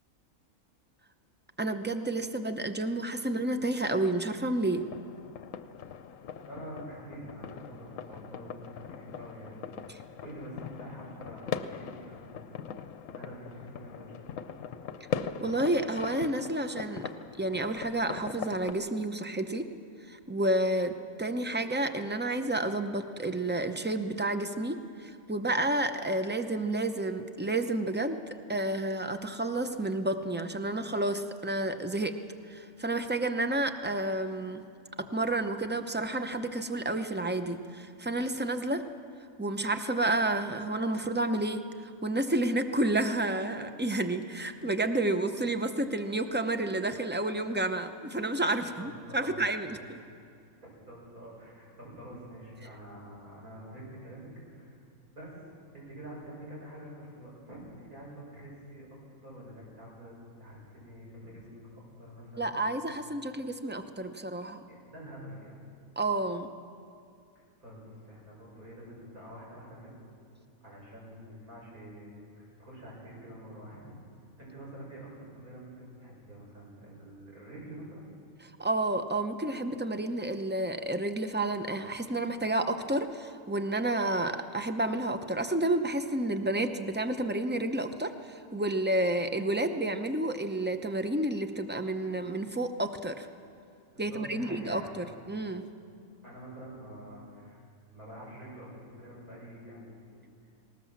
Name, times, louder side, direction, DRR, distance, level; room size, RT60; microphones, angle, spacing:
voice 1, 1.6-4.9 9.9-10.0 15.4-17.1 17.4-19.7 20.1-28.2 28.5-32.2 32.5-34.6 35.0-38.8 39.4-50.0 62.4-64.6 66.0-66.5 78.6-93.3 94.0-95.6, right 2 dB, 15° right, 7 dB, 0.4 m, -30 dB
sound 1, 4.7-18.7, left 7 dB, 65° left, 1.1 m, -41 dB
voice 2, 6.5-11.5 11.7-12.8 13.1-14.3 48.8-49.4 49.8-49.9 50.6-54.8 55.1-57.6 57.9-58.9 59.2-62.6 64.7-65.6 67.4-69.9 70.6-74.0 74.4-78.1 93.9-95.2 96.2-97.6 97.9-100.2, right 1 dB, 85° right, -5 dB, 7.3 m, -47 dB
19.0 x 19.0 x 7.3 m, 2.5 s
omnidirectional pair, 1.5 m